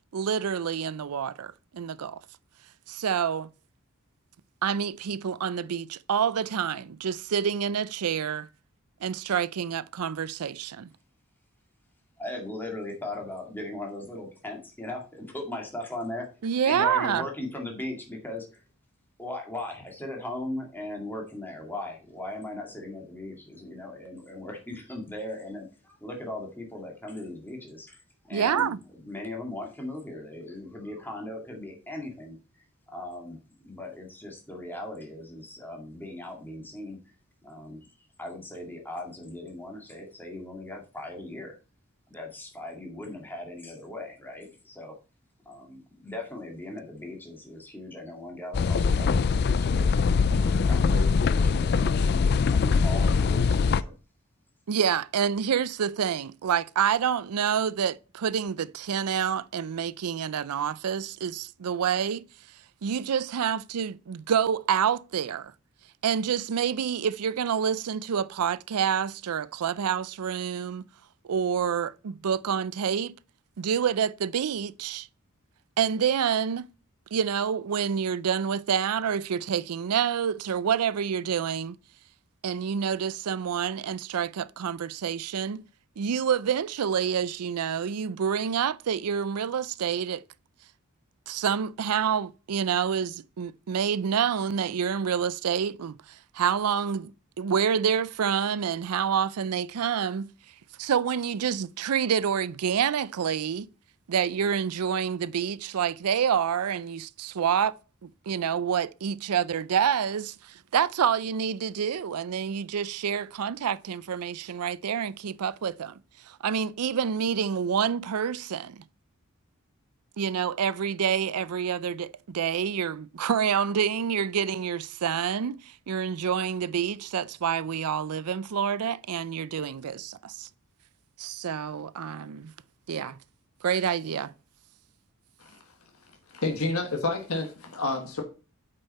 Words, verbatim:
literally in the water, in the Gulf. So I meet people on the beach all the time, just sitting in a chair and striking up conversation. I have literally thought about getting one of those little tents, you know, and put my stuff on there. Yeah. And working from the beach, because why? Why? I sit at home and work from there. Why? Why am I not sitting at the beach, you know, and, and working from there? And then look at all the people that come to these beaches. And yeah. Many of them want to move here. They, it could be a condo, it could be anything. Um, but it's just the reality is, is um, being out and being seen. Um, I would say the odds of getting one, say, say you've only got five a year. That's five you wouldn't have had any other way, right? So um, definitely being at the beach is, is huge. I know one gal Yeah, and here's the thing. Like, I don't know that putting the tent out and making it an office is the way. You just have to go out there. And just maybe if you're going to listen to a podcast or a clubhouse room or book on tape, do it at the beach. And then, you know, when you're done with that, or if you're taking notes or whatever you're doing, and you notice someone and strike up conversation, you eventually, as you know, you bring up that you're in real estate. It somehow, you know, is made known that you're in real estate, and how long, where they're from, and how often they come. So when you just treat it organically, that you're enjoying the beach like they are, and you swap, you know, what each other does, that's all you need to do. And then you just share contact information right there and keep up with them. I mean, even meeting one person, you know, every day, every other d- day, you're grounding, you're getting your sun, you're enjoying the beach. That's why we all live in Florida, and you're doing business. So, um, yeah, great idea. Hey, Gina, if I can, um, so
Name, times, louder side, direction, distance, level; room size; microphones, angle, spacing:
voice 1, 0.1-2.2 2.9-3.5 4.6-8.5 9.0-10.9 16.4-17.3 28.3-28.8 54.7-62.2 62.8-65.5 66.0-70.8 71.2-73.1 73.6-75.1 75.8-76.7 77.1-81.8 82.4-85.6 86.0-90.2 91.3-97.1 97.4-100.3 100.8-103.7 104.1-107.7 108.0-116.0 116.3-118.8 120.2-130.5 131.2-132.5 132.9-133.2 133.6-134.3, right 7 dB, 90° right, 0.4 m, -27 dB
voice 2, 12.2-16.3 16.6-18.6 19.2-28.0 28.2-28.7 29.0-32.4 32.9-33.4 33.7-37.0 37.4-37.9 38.2-41.6 42.1-45.0 45.5-49.1 49.6-53.9, left 1 dB, 10° left, 2.0 m, -38 dB
sound 1, 48.5-53.8, left 5 dB, 50° left, 0.4 m, -22 dB
voice 3, 136.3-138.2, left 3 dB, 70° left, 1.4 m, -29 dB
8.8 x 5.4 x 4.1 m
head